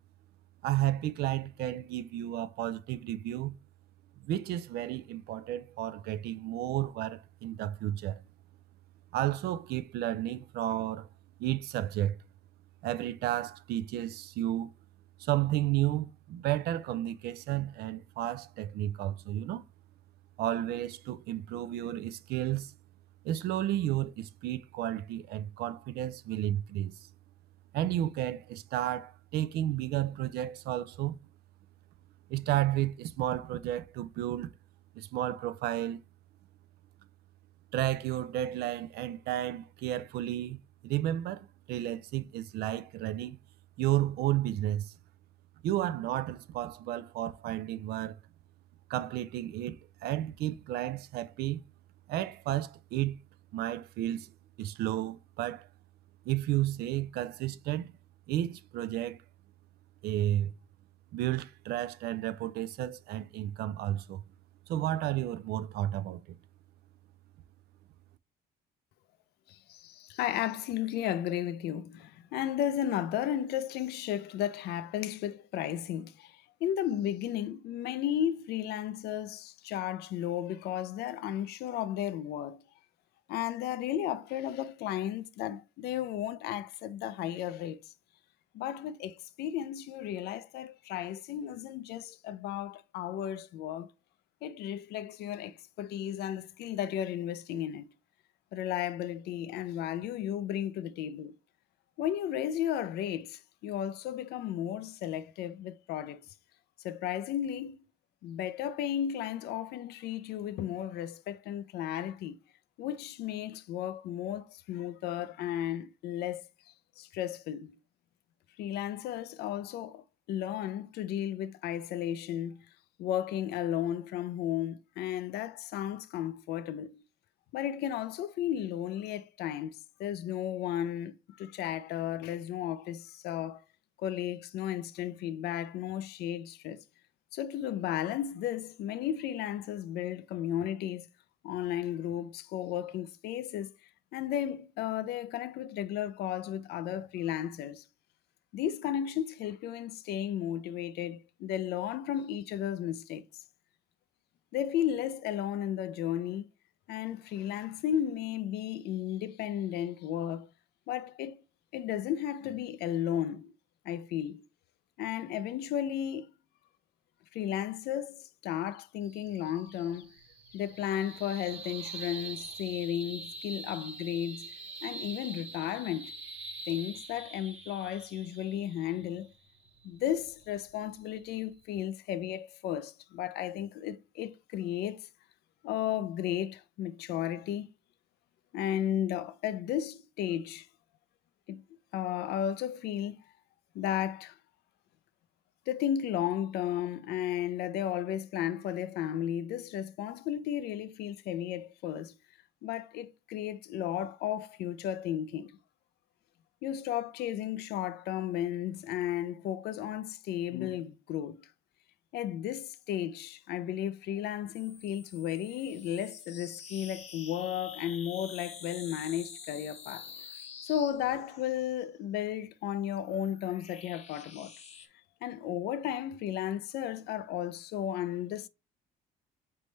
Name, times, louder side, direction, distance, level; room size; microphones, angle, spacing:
voice 1, 0.6-3.6 4.2-8.2 9.1-11.1 11.4-12.2 12.8-14.7 15.2-19.6 20.4-22.7 23.2-26.9 27.7-31.2 32.3-34.5 35.0-36.0 37.7-43.4 43.8-44.9 45.6-48.2 48.9-51.6 52.1-53.2 53.5-54.3 54.6-55.7 56.3-57.9 58.3-59.2 60.0-60.5 61.1-64.2 64.7-66.4, right 13 dB, 70° right, 0.4 m, -32 dB
voice 2, 69.5-82.6 83.3-87.8 88.5-93.9 94.4-97.9 98.5-101.3 102.0-106.2 106.8-107.8 108.2-112.4 112.8-116.5 117.0-117.8 118.6-122.7 123.0-127.0 127.5-133.6 134.0-136.8 137.3-141.1 141.4-143.7 144.1-147.8 148.5-153.4 154.5-156.5 156.9-160.5 160.9-161.4 161.7-163.5 163.8-164.4 165.0-166.3 167.3-170.1 170.5-174.5 174.8-176.1 176.7-179.3 179.8-185.1 185.6-187.7 188.5-190.7 191.5-191.6 191.9-193.2 193.7-194.4 195.7-202.1 202.6-205.6 206.6-211.5 212.1-220.1 220.6-224.5 225.2-228.5, left 11 dB, 75° left, 0.5 m, -34 dB
sound 1, 169.0-181.6, right 3 dB, 35° right, 1.3 m, -45 dB
sound 2, 214.5-221.8 222.7-224.9, left 6 dB, 40° left, 0.8 m, -48 dB
4.0 x 3.3 x 3.2 m
cardioid pair, 110°, 17 cm